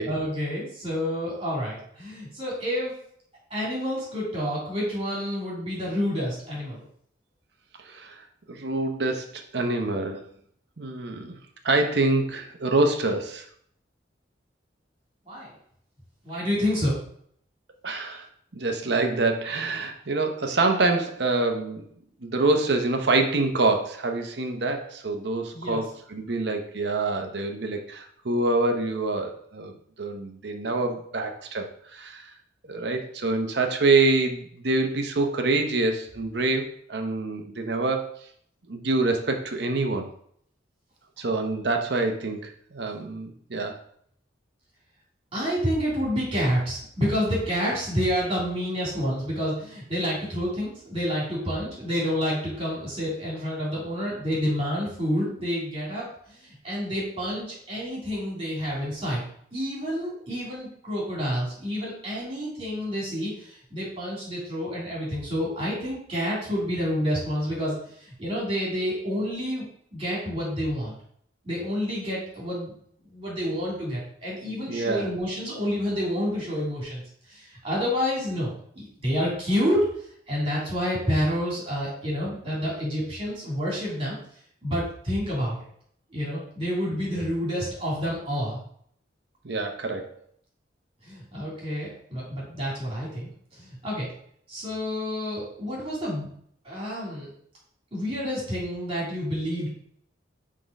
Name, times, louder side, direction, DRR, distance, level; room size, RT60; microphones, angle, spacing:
voice 1, 0.0-2.9 3.5-6.8 15.3-15.5 16.2-16.9 25.5-25.8 45.3-59.2 59.5-69.6 69.9-71.0 71.4-72.7 73.0-77.0 77.3-79.8 80.3-84.2 84.6-85.6 86.1-88.6 91.0-93.3 93.6-94.1 94.5-96.3 96.6-97.3 97.9-99.7, equal, 30° right, -5 dB, 3.0 m, -29 dB
voice 2, 7.8-8.2 8.5-10.3 10.8-11.4 11.6-13.5 17.8-18.3 18.5-21.9 22.2-32.3 32.7-38.2 38.7-40.1 41.2-43.8 74.7-75.1 89.4-90.1, right 3 dB, 60° right, 5 dB, 0.8 m, -26 dB
5.9 x 3.7 x 5.2 m, 0.64 s
head